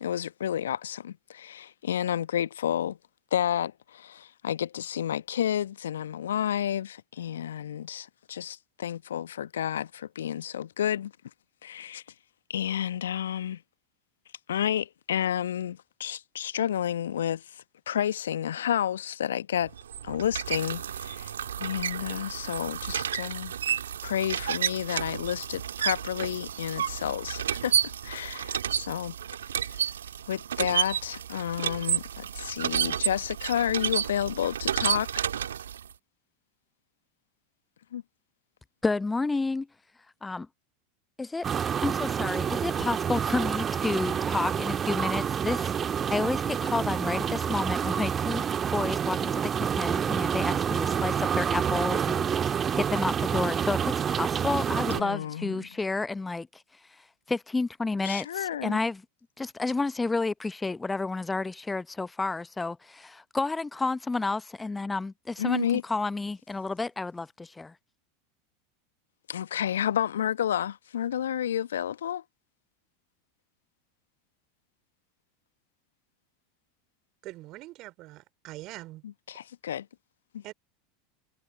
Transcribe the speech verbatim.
It was really awesome. And I'm grateful that I get to see my kids and I'm alive, and just thankful for God for being so good. And um, I am st- struggling with pricing a house that I got a listing. And uh, so just uh, pray for me that I list it properly and it sells. So with that, um, let's see. Jessica, are you available to talk? Good morning. Um, is it, I'm so sorry. Is it possible for me to talk in a few minutes? This, I always get called on right at this moment when my two boys walk into the kitchen and they ask me to slice up their apples and get them out the door. So if it's possible, I would love Oh, to share in like fifteen, twenty minutes. And sure. I've just, I just want to say I really appreciate what everyone has already shared so far. So go ahead and call on someone else. And then um, if All someone can right. call on me in a little bit, I would love to share. Okay, how about Margala? Margala, are you available? Good morning, Deborah. I am. Okay, good.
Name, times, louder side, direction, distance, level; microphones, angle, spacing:
voice 1, 0.0-3.0 3.3-11.1 11.6-12.0 12.5-13.6 14.5-19.7 20.0-21.3 21.6-23.5 24.0-29.1 30.3-35.2 37.9-38.0 54.9-55.7 58.0-58.8 65.4-65.8 69.3-72.2 79.0-79.9 80.3-80.4, left 10 dB, 70° left, 1.0 m, -30 dB
sound 1, 19.7-35.9, right 9 dB, 70° right, 2.4 m, -31 dB
voice 2, 38.8-39.7 40.2-40.5 41.2-41.5 41.8-48.5 48.7-56.6 57.3-59.0 59.4-67.7, left 3 dB, 10° left, 0.8 m, -31 dB
sound 2, 41.4-55.0, right 8 dB, 25° right, 1.6 m, -28 dB
voice 3, 77.2-79.0 80.4-80.5, right 18 dB, 45° right, 3.6 m, -43 dB
figure-of-eight pair, 80°, 0 cm